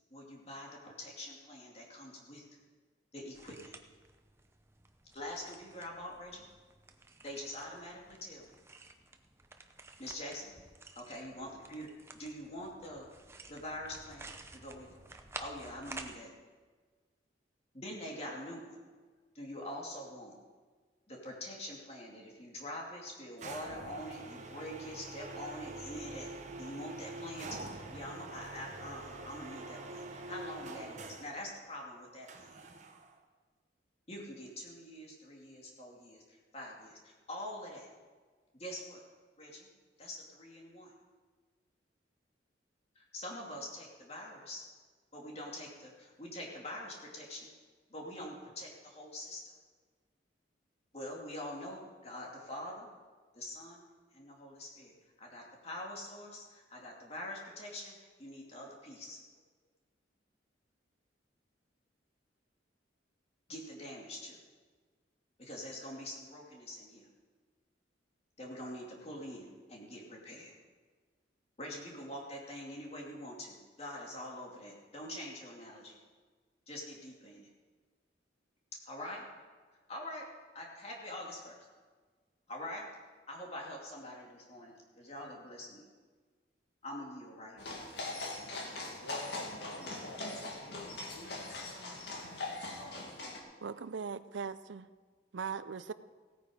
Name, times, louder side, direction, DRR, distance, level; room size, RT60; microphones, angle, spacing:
voice 1, 0.1-2.4 3.1-3.7 5.1-6.4 7.2-8.5 10.0-10.5 11.0-13.1 13.5-15.0 15.4-16.3 17.7-18.8 19.3-20.3 21.1-26.3 26.6-32.6 34.1-37.9 38.6-39.0 39.4-39.7 40.0-40.9 43.0-44.6 45.1-47.5 47.9-49.4 50.9-52.9 53.3-53.8 54.1-54.9 55.2-59.2 63.5-64.4 65.4-67.1 68.4-70.5 71.6-75.9 76.7-77.5 78.9-79.2 79.9-80.3 80.5-81.6 82.5-82.9 83.3-85.8 86.8-87.7, left 1 dB, 35° left, -2 dB, 2.5 m, -45 dB
sound 1, 3.3-16.2, right 3 dB, 15° right, 0.7 m, -52 dB
sound 2, 23.4-31.4 32.3-33.2, right 2 dB, 40° right, 0.9 m, -45 dB
clatter of hooves, 87.6-93.4, left 2 dB, 60° left, 2.1 m, -41 dB
voice 2, 89.0-91.4, left 1 dB, 80° left, 3 dB, 1.7 m, -49 dB
voice 3, 93.6-94.9 95.3-95.9, right 6 dB, 80° right, 15 dB, 0.5 m, -39 dB
16.5 x 9.0 x 5.0 m, 1.4 s
head